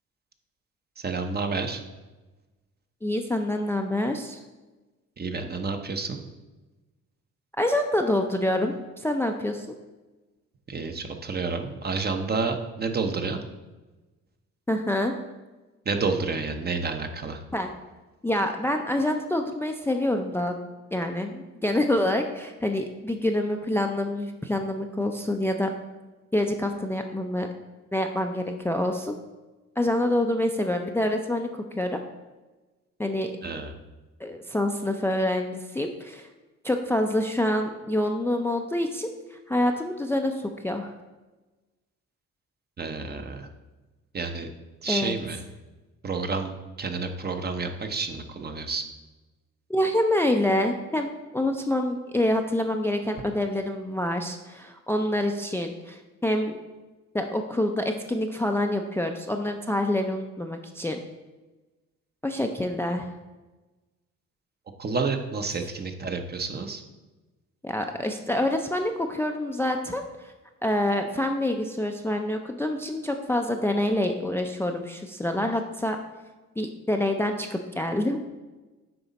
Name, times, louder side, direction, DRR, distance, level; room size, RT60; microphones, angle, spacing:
voice 1, 1.0-1.8 5.2-6.2 10.7-13.4 15.8-17.4 33.4-33.8 42.8-43.5 44.1-44.5 44.8-45.4 46.0-48.8 64.8-66.8, right 4 dB, 35° right, 6 dB, 0.8 m, -30 dB
voice 2, 3.0-4.4 7.6-9.7 14.7-15.1 17.5-17.7 18.2-20.6 20.9-25.7 26.3-27.5 27.9-29.2 29.8-32.0 33.0-33.3 34.2-36.3 36.6-40.9 44.9-45.2 49.7-56.5 57.1-61.0 62.2-63.1 67.6-70.3 70.6-76.0 76.6-78.2, left 1 dB, 10° left, 4 dB, 0.4 m, -26 dB
7.8 x 4.9 x 4.1 m, 1.2 s
cardioid pair, 90°, 30 cm